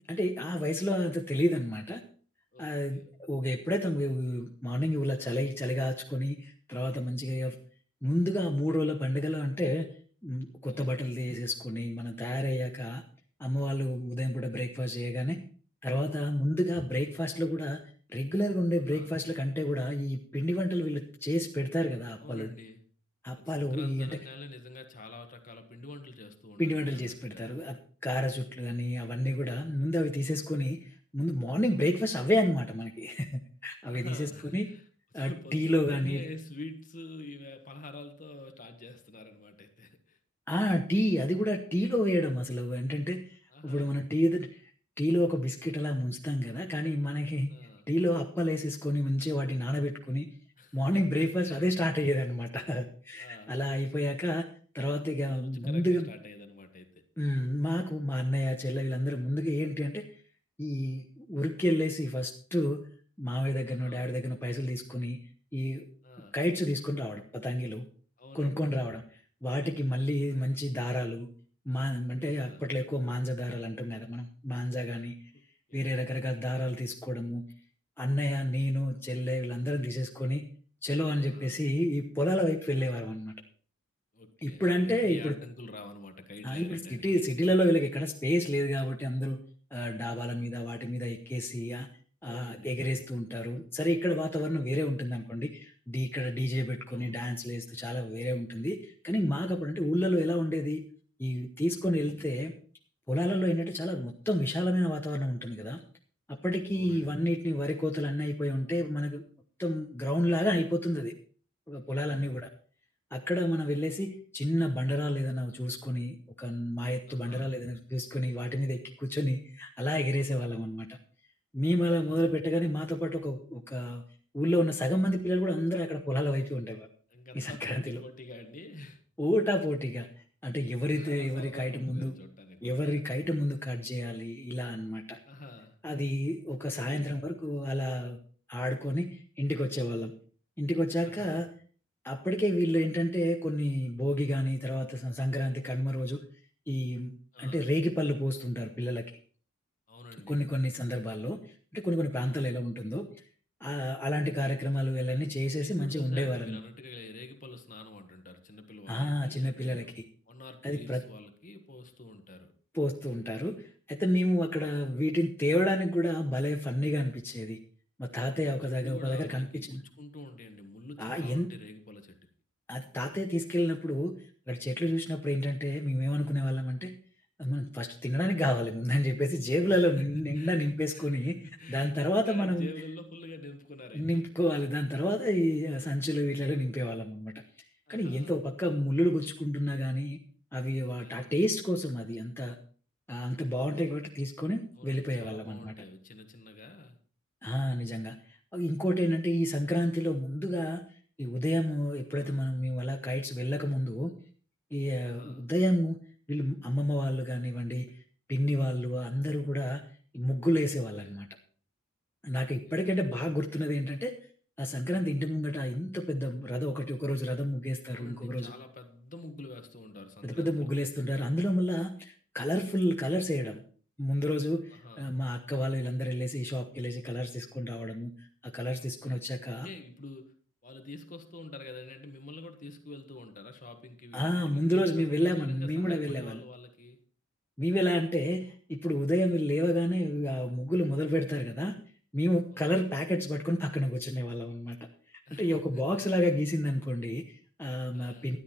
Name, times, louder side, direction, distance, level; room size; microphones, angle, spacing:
voice 1, 0.0-2.0 2.6-7.6 8.0-9.9 10.2-13.0 13.4-15.4 15.8-17.8 18.1-22.5 23.2-24.1 26.6-34.7 35.1-36.2 40.5-44.7 45.0-47.6 47.9-50.3 50.7-54.5 54.7-56.1 57.2-60.2 60.6-62.9 63.2-65.2 65.5-65.8 66.3-67.9 68.3-71.3 71.7-75.1 75.7-77.4 78.0-80.5 80.8-83.3 84.4-85.3 86.4-89.4 89.7-91.9 92.2-100.8 101.2-102.5 103.1-105.8 106.3-109.2 109.6-111.1 111.7-112.5 113.1-121.0 121.5-124.0 124.3-126.9 127.3-128.0 129.2-130.1 130.4-132.2 132.6-135.2 135.8-138.2 138.5-140.1 140.6-141.5 142.0-146.2 146.7-149.0 150.3-153.1 153.6-156.6 158.9-159.8 160.6-161.0 162.7-167.6 168.0-169.8 171.0-171.5 172.7-174.1 174.5-176.9 177.4-181.4 181.7-182.7 183.9-187.3 187.9-190.2 190.5-192.6 193.1-195.7 197.4-198.2 198.5-200.8 201.2-204.1 204.7-206.0 206.3-207.9 208.3-209.9 210.1-211.3 212.2-214.1 214.6-218.5 220.2-223.6 224.0-228.1 228.4-229.7 234.1-236.4 237.6-241.7 242.1-244.8 245.3-248.4, equal, 10° left, 1.0 m, -30 dB
voice 2, 2.5-3.1 10.7-11.0 18.9-19.1 22.2-22.8 23.3-27.6 31.7-32.0 33.8-34.8 35.1-40.2 43.5-44.0 47.5-47.9 50.6-51.9 53.2-53.7 55.2-57.0 63.7-64.1 66.0-66.4 68.2-68.7 72.2-72.7 75.3-75.4 75.7-75.9 81.2-81.6 84.1-87.3 92.2-92.8 96.9-97.2 101.9-102.2 106.7-107.2 112.0-112.3 117.1-117.5 122.0-122.3 127.1-129.0 130.9-133.1 135.2-135.8 136.7-137.2 141.0-141.4 147.3-147.7 149.9-150.5 152.2-152.5 155.6-159.9 160.3-162.5 164.5-164.7 168.1-172.3 179.7-180.1 180.3-184.3 187.9-188.3 191.0-191.3 194.7-197.0 202.1-202.4 205.0-205.4 210.7-211.1 212.4-212.8 217.9-220.7 224.7-225.1 228.8-229.2 229.5-230.3 230.6-237.0 242.5-242.8 245.3-246.3 247.9-248.3, left 2 dB, 40° left, 1.5 m, -47 dB
12.5 x 11.0 x 4.4 m
head